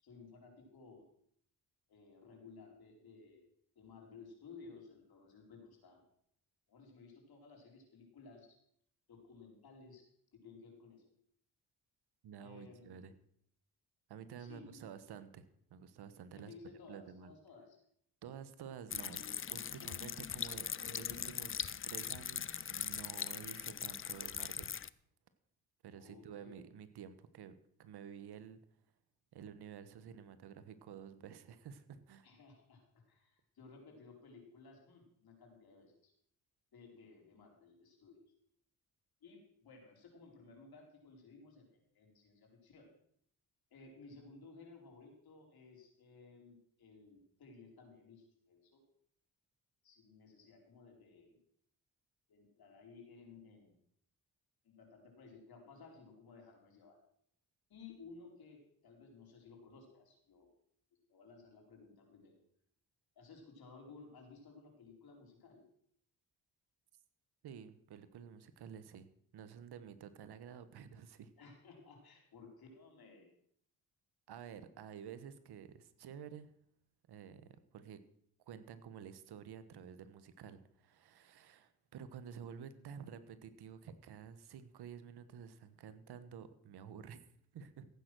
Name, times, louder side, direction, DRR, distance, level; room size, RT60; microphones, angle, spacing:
voice 1, 0.0-1.0 1.9-3.5 3.7-6.0 6.7-8.6 9.1-10.1 10.3-11.1 12.4-13.1 14.4-14.8 16.3-17.8 19.6-19.9 26.0-26.7 32.2-36.1 36.7-38.3 39.2-42.9 43.7-48.8 49.8-51.4 52.3-53.8 54.6-57.0 57.7-60.5 61.1-62.4 63.2-65.7 71.4-73.3, left 4 dB, 70° left, 1 dB, 4.5 m, -57 dB
voice 2, 12.2-13.1 14.1-16.5 16.9-17.3 18.2-24.8 25.8-27.5 27.8-28.6 29.3-32.3 67.4-69.1 69.3-71.3 74.3-76.5 77.1-78.0 78.5-87.2 87.5-87.9, right 8 dB, 85° right, 13 dB, 1.3 m, -51 dB
sound 1, 18.9-24.9, left 8 dB, 35° left, 0.5 m, -41 dB
15.0 x 9.3 x 6.2 m, 0.67 s
cardioid pair, 80°, 38 cm